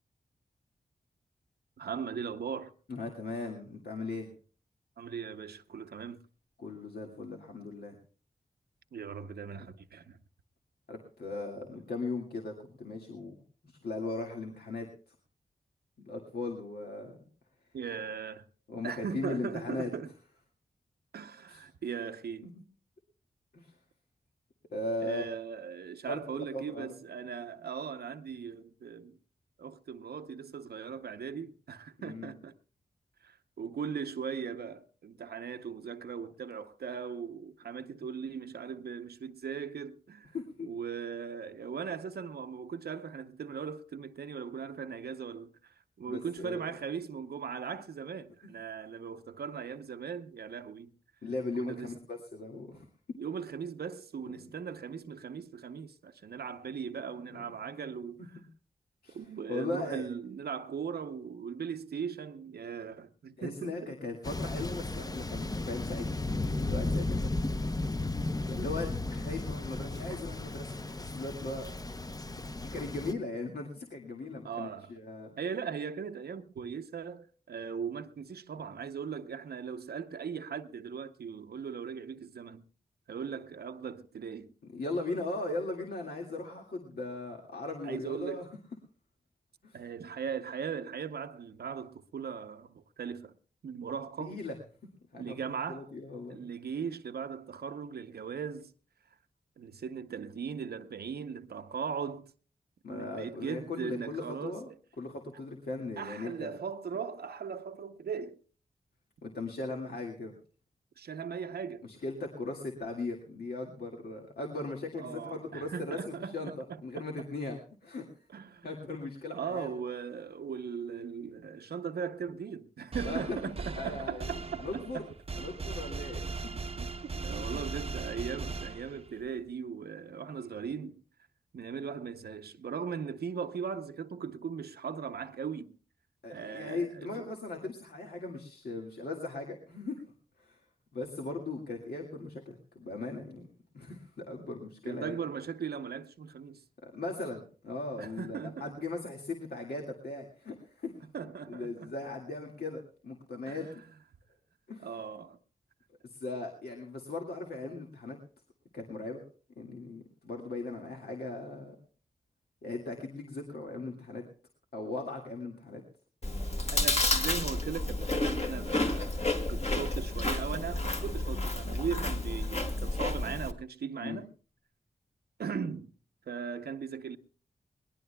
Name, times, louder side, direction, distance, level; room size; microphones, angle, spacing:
voice 1, 1.8-2.7 5.0-6.2 8.9-10.2 17.7-18.5 18.8-20.1 21.1-22.5 25.0-29.2 29.6-32.5 33.2-40.3 40.6-50.9 51.6-52.0 53.2-58.3 59.1-64.0 74.4-74.9 75.4-82.7 83.1-84.5 87.8-88.4 89.7-93.4 93.6-94.4 95.1-95.9 96.3-98.7 99.6-102.3 102.9-104.6 106.0-108.4 111.0-111.9 115.0-116.5 117.2-117.3 118.3-118.7 119.3-125.0 126.8-126.9 127.2-131.0 131.5-135.7 136.3-137.3 144.9-146.6 148.0-148.8 151.1-151.9 153.5-153.7 154.8-155.4 166.7-169.1 169.5-174.3 175.4-175.9 176.3-177.2, right 6 dB, 85° right, 0.7 m, -39 dB
voice 2, 2.9-4.3 6.6-8.0 10.9-13.3 13.6-14.9 16.0-17.3 18.7-19.9 21.5-21.6 22.4-22.6 23.5-23.8 24.7-25.3 26.1-26.9 32.0-32.3 40.3-40.7 46.1-46.6 51.2-52.9 54.4-54.5 57.3-57.5 58.4-58.5 59.0-59.2 59.5-60.0 63.4-67.6 68.5-71.7 72.3-75.3 84.7-88.5 89.6-89.8 94.2-94.6 95.1-95.4 95.7-96.4 102.8-104.7 105.0-106.6 109.2-110.3 111.8-118.3 118.6-119.7 123.0-123.4 123.8-125.0 125.4-126.2 127.4-127.6 136.2-140.0 140.4-140.6 140.9-143.5 143.7-145.2 146.8-151.1 151.5-153.7 154.7-154.9 156.0-158.2 158.7-159.2 159.6-161.8 162.6-164.2 164.7-165.8 174.0-174.2, left 2 dB, 75° left, 2.0 m, -38 dB
Thunder, 64.2-73.1, left 2 dB, 25° left, 0.7 m, -34 dB
sound 1, 122.9-129.3, right 3 dB, 35° right, 0.7 m, -39 dB
Chewing mastication, 166.2-173.5, left 2 dB, 40° left, 1.9 m, -31 dB
21.5 x 19.5 x 2.2 m
cardioid pair, 55°, 16 cm